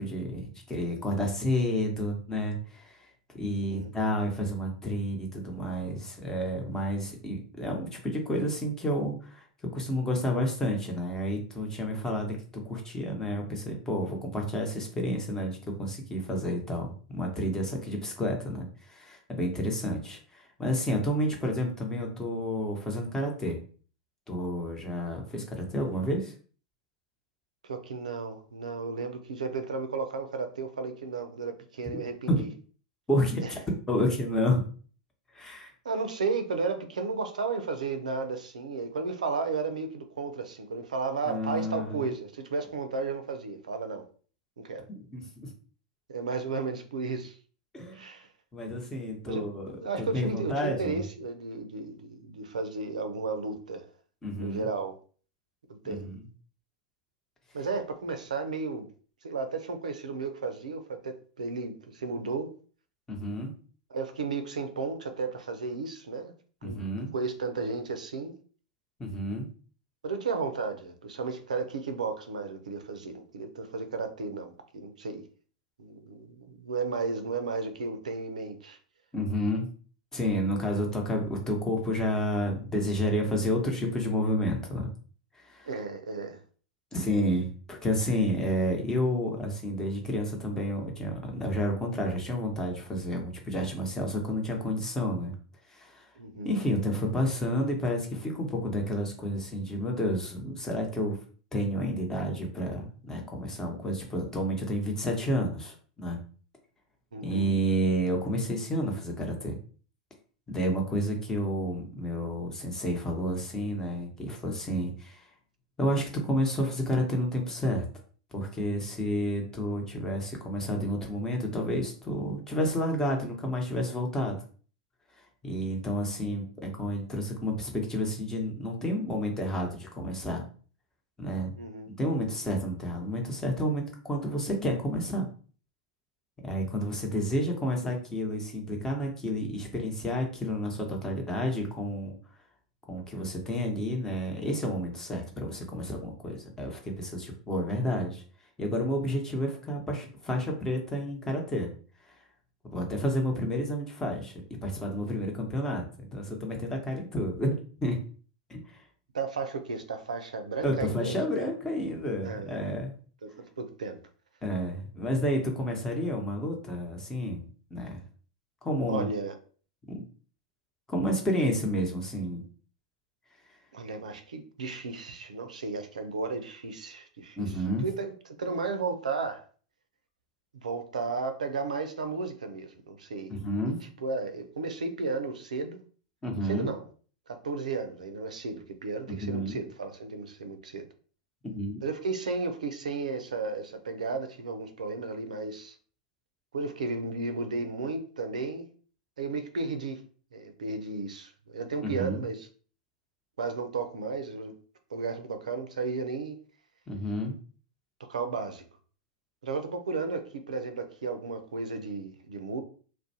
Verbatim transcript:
de de querer acordar cedo, né, e tal, e fazer uma trilha e tudo mais. É, mas e é um tipo de coisa assim que eu, que eu costumo gostar bastante, né? Aí tu tinha me falado que tu curtia, né? Eu pensei, pô, vou compartilhar essa experiência, né, de que eu consegui fazer e tal. Uma trilha só que de bicicleta, né? É bem interessante. Mas assim, atualmente, por exemplo, também eu tô fazendo karatê. Tu já fez karatê alguma vez? Pior que não, não. Eu lembro que já tentaram me colocar no karatê, eu falei que não, quando eu era pequeno e me arrependi. Por que que tu falou que não? Ah, não sei, quando eu era pequeno eu não gostava de fazer nada assim. E aí, quando me falava, eu era meio que do contra, assim. Quando me falava, ah, faz tal Ah, coisa. Se eu tivesse com vontade, eu não fazia. Eu falava, não, não quero. É mais ou menos por isso. mas assim, Mas eu, tu, eu acho tu que eu tem tinha, eu tinha vontade? interesse, né, de, de, de de fazer alguma luta, no Uhum, geral. Eu tenho. uhum. Mas é, para começar, é meio, sei lá, até tinha um conhecido meu que fazia, eu até ele se mudou. Uhum, Aí eu fiquei meio que sem ponte até para fazer isso, né? Tipo, não uhum, conheço tanta gente assim. uhum, Mas eu tinha vontade, principalmente cara kickbox mais eu queria fazer. Não queria tanto fazer karatê não, porque não sei. Não é mais, não é mais o que eu tenho em mente. uhum. Sim, no caso, o teu, ca- o teu corpo já desejaria fazer outro tipo de movimento, né? É, é. Sim, porque assim, é, eu, assim, desde criança também, eu, tinha, eu já era o contrário, já tinha vontade de fazer algum tipo de arte marcial, só que eu não tinha condição, né? Uhum. Enfim, o tempo foi passando e parece que fica um pouco daquelas coisas assim de, meu Deus, será que eu tenho ainda idade para, né, começar uma coisa? Tipo, atualmente eu tenho vinte e sete anos, né? Uhum. E eu comecei esse ano a fazer karatê. Daí uma coisa que o meu sensei falou assim, né? Que ele falou assim, eu acho que tu começou a fazer karatê no tempo certo. Porque se tu tivesse começado em outro momento, talvez tu tivesse largado e nunca mais tivesse voltado. E então, assim, é como ele trouxe com uma perspectiva assim de não tem um momento errado de começar, né? Não Uhum. tem um momento certo, não tem errado. O momento certo é o momento quando você quer começar. E aí, quando você deseja começar aquilo e se implicar naquilo e experienciar aquilo na sua totalidade, com, com o que você tem ali, né? Esse é o momento certo para você começar alguma coisa. Aí eu fiquei pensando, tipo, pô, é verdade. E agora o meu objetivo é ficar faixa faixa preta em karatê. Eu vou até fazer meu primeiro exame de faixa e participar do meu primeiro campeonato. Então, assim, eu tô metendo a cara em tudo. Tá faixa o quê? Você tá faixa Eu branca tô ainda? faixa branca ainda. Ah, É, então faz pouco tempo. é. Mas daí tu começaria uma luta, assim, né? Como, Olha, como uma experiência mesmo, assim. olha, eu acho que difícil, não sei, acho que agora é difícil, difícil. Tô Uhum, tenta- tentando mais voltar, voltar a pegar mais na música mesmo, não sei. E uhum, tipo, é, eu comecei piano cedo, cedo uhum, não, catorze anos, ainda não é cedo, porque piano tem que ser muito uhum, cedo, fala sempre tem que ser muito cedo. uhum, Mas eu fiquei sem, eu fiquei sem essa, essa pegada, tive alguns problemas ali, mas quando eu fiquei, me mudei muito também, aí eu meio que perdi, é, perdi isso. Eu já tenho um piano, uhum, mas quase não toco mais, eu pegasse pra tocar, eu não precisaria nem uhum, tocar o básico. Mas agora eu tô procurando aqui, por exemplo, aqui alguma coisa de, de música.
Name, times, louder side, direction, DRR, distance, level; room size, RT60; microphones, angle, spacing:
voice 1, 0.0-3.0 3.3-9.4 9.7-12.4 12.6-23.6 24.3-26.3 31.9-32.0 32.3-32.4 33.1-34.6 35.3-35.7 41.2-42.1 45.1-45.5 47.7-48.0 48.5-51.0 54.2-54.7 55.8-56.2 63.1-63.5 66.6-67.1 69.0-69.5 79.1-79.7 80.1-84.9 85.4-85.7 86.9-95.3 95.7-96.0 96.4-101.2 101.5-106.2 107.2-109.6 110.5-115.2 115.8-117.8 118.3-124.4 125.4-130.4 131.2-131.5 132.0-135.3 136.4-142.1 142.9-148.2 148.6-151.7 152.7-154.3 154.6-158.0 158.5-158.8 160.6-163.0 164.4-167.5 167.7-168.0 168.6-169.1 169.9-170.0 170.9-172.4 177.4-177.9 183.3-183.8 186.2-186.7 189.1-189.6 191.4-191.8 201.8-202.2 206.9-207.4, equal, 15° left, 1 dB, 0.9 m, -30 dB
voice 2, 3.5-3.9 27.6-32.5 33.4-33.5 35.8-44.0 44.6-44.9 46.1-47.4 47.9-48.3 49.2-53.9 54.4-54.9 55.8-56.0 57.5-58.9 59.2-62.5 63.9-66.3 66.6-66.8 67.1-68.3 70.0-75.2 75.8-78.8 85.6-86.4 96.2-96.5 107.1-107.5 131.6-131.9 159.1-161.5 162.2-162.6 163.2-163.3 163.6-164.0 168.9-169.3 173.7-177.5 177.8-178.1 178.4-179.4 180.6-183.3 183.8-185.8 186.5-186.8 187.3-190.8 191.8-195.7 196.5-198.7 199.2-200.0 200.3-202.5 203.4-204.5 204.9-206.4 208.1-208.6 209.4-212.6, right 4 dB, 90° right, 8 dB, 0.4 m, -33 dB
2.4 x 2.1 x 2.7 m, 0.41 s
hypercardioid pair, 100°, 4 cm